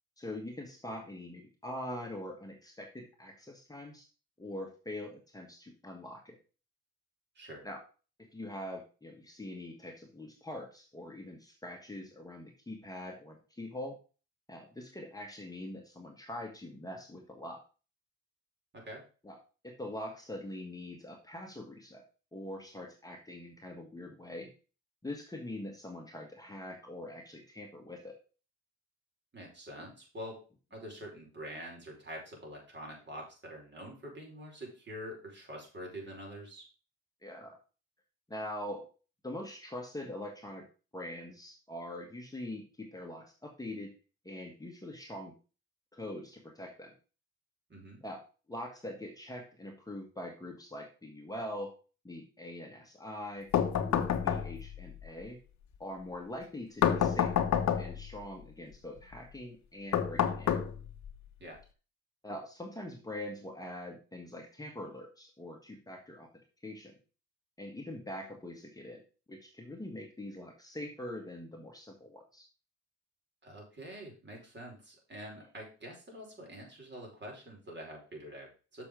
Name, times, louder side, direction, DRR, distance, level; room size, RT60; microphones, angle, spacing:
voice 1, 0.2-4.1 4.4-6.4 7.6-7.8 8.3-14.0 14.5-17.6 19.2-19.4 19.6-22.0 22.3-24.5 25.0-28.2 37.2-37.6 38.3-38.9 39.2-40.7 40.9-43.9 44.2-45.3 45.9-46.9 48.0-48.2 48.5-51.7 52.0-53.5 53.8-55.4 55.8-57.3 57.8-60.5 62.2-66.3 66.6-66.9 67.6-69.0 69.3-72.5 75.4-75.5, left 1 dB, 10° left, 2 dB, 1.5 m, -43 dB
voice 2, 29.3-30.4 30.7-36.6 47.7-48.0 61.4-61.6 73.4-78.9, equal, 35° right, -1 dB, 5.2 m, -46 dB
sound 1, 53.5-54.8 56.8-58.1 59.9-61.1, left 9 dB, 65° left, 1.1 m, -28 dB
6.9 x 6.2 x 5.2 m, 0.35 s
cardioid pair, 90°, 30 cm